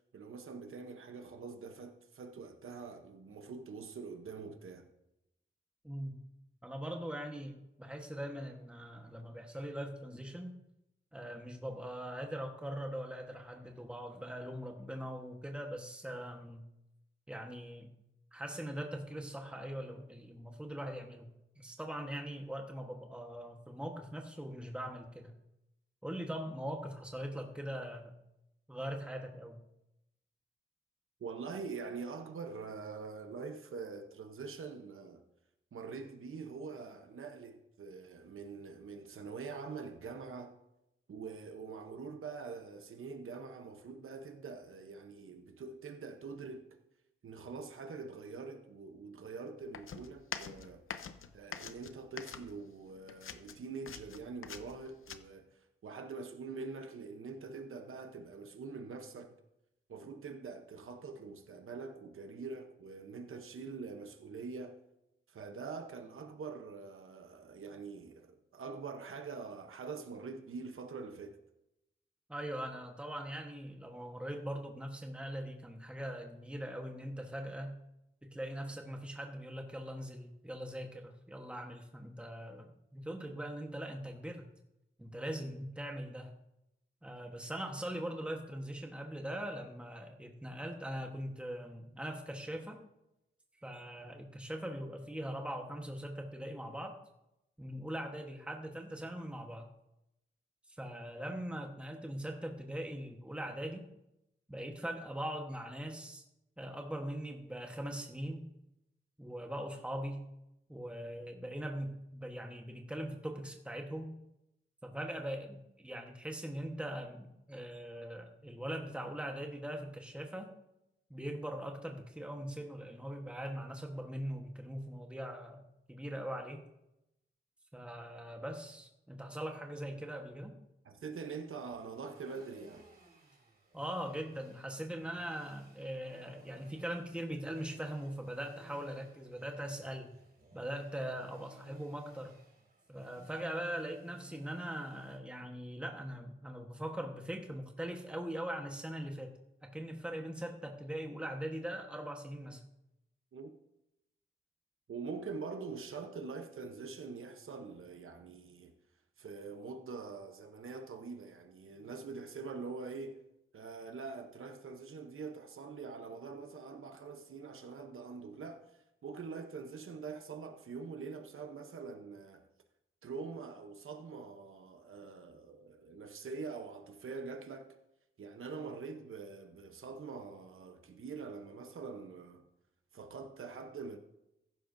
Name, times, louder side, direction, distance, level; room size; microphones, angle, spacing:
voice 1, 0.1-4.9 31.2-35.2 35.7-40.6 41.1-46.7 47.2-50.8 51.3-59.3 59.9-64.8 65.3-71.4 130.8-132.9 153.3-153.5 154.9-158.7 159.2-163.2 163.5-172.4 173.0-177.8 178.2-182.4 182.9-184.0, right 4 dB, 80° right, 0.9 m, -44 dB
voice 2, 5.8-6.2 6.6-10.6 11.1-16.6 17.3-17.9 18.3-25.3 26.0-28.1 28.7-29.6 72.3-77.8 78.2-84.4 85.0-86.3 87.0-92.8 93.6-97.0 97.6-99.7 100.8-103.9 104.5-106.2 106.6-108.4 109.2-110.3 110.7-114.1 114.8-120.5 121.1-125.6 125.9-126.6 127.7-130.6 133.7-140.1 140.5-142.3 142.9-152.6, right 1 dB, 5° right, 1.2 m, -41 dB
sound 1, 49.7-52.8 53.1-55.2, left 7 dB, 80° left, 0.7 m, -45 dB
sound 2, 131.2-145.2, right 2 dB, 45° right, 2.8 m, -60 dB
15.0 x 12.0 x 2.6 m
wide cardioid pair, 95°, 21 cm